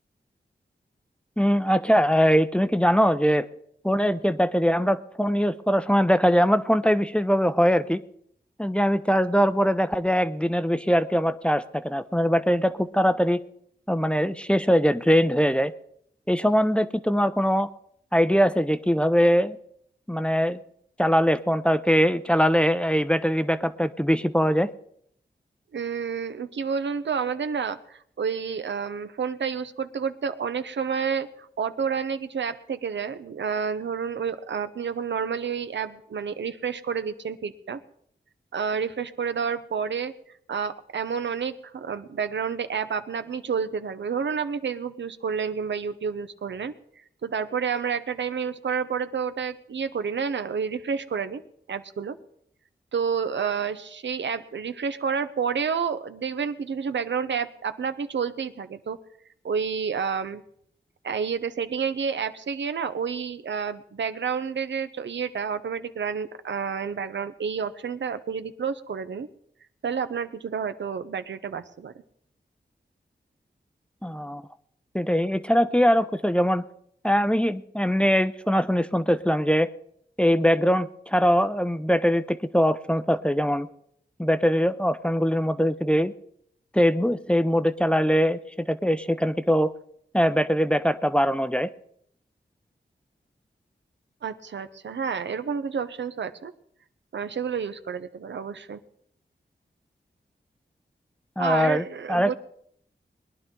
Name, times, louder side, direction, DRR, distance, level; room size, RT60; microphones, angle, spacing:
voice 1, 1.4-3.5 3.8-8.0 8.6-13.4 13.9-15.7 16.3-17.7 18.1-19.6 20.1-20.6 21.0-24.7 74.0-74.4 74.9-76.6 77.0-79.7 80.2-83.7 84.2-86.1 86.7-89.7 90.1-91.7 101.4-102.3, equal, 5° left, 11 dB, 0.5 m, -22 dB
voice 2, 25.7-37.8 38.5-40.1 40.5-46.7 47.2-51.4 51.7-52.2 52.9-59.0 59.4-60.4 61.0-69.3 69.8-71.9 94.2-96.5 97.1-98.8 101.4-102.3, right 6 dB, 85° right, 11 dB, 0.7 m, -29 dB
21.0 x 10.5 x 3.8 m, 0.67 s
wide cardioid pair, 80°, 18 cm